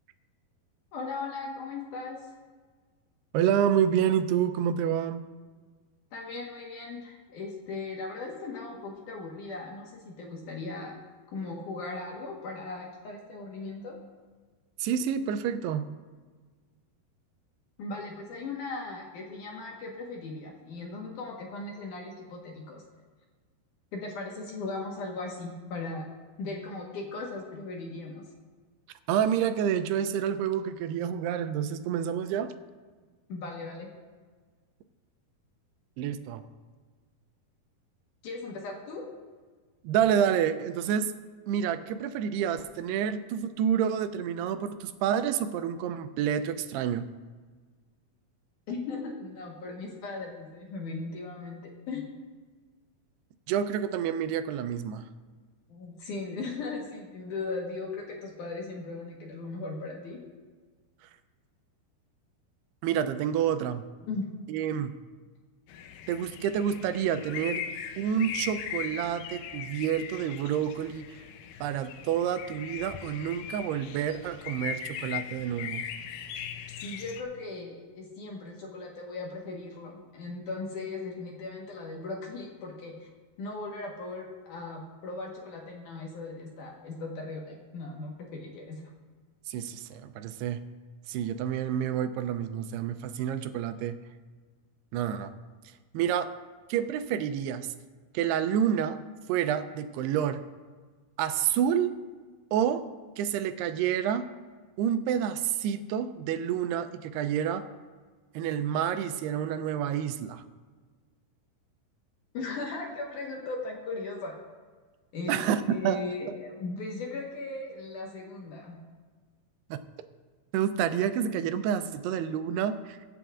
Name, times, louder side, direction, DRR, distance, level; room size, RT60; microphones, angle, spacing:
voice 1, 0.9-2.2 6.1-10.9 11.3-14.0 17.8-22.8 23.9-26.1 26.4-28.3 33.3-33.9 38.2-39.0 48.7-52.1 55.7-60.2 64.1-64.2 76.8-83.1 83.4-88.9 112.3-114.3 115.1-115.4 115.7-118.8, left 3 dB, 65° left, -1 dB, 2.4 m, -38 dB
voice 2, 3.3-5.2 14.8-15.9 29.1-32.5 36.0-36.4 39.8-41.1 41.5-47.1 53.5-55.0 62.8-63.8 64.5-64.9 66.1-67.6 68.0-71.0 71.6-75.8 89.5-90.6 91.1-94.0 94.9-95.3 95.9-96.3 96.7-97.7 98.1-99.0 99.3-100.4 101.2-101.9 102.5-102.9 103.2-104.3 104.8-107.7 108.3-110.4 115.3-116.0 119.7-119.8 120.5-123.0, right 9 dB, 90° right, 10 dB, 2.7 m, -28 dB
sound 1, 65.7-77.2, left 8 dB, 85° left, 2.0 m, -39 dB
23.5 x 9.1 x 2.5 m, 1.5 s
omnidirectional pair, 4.6 m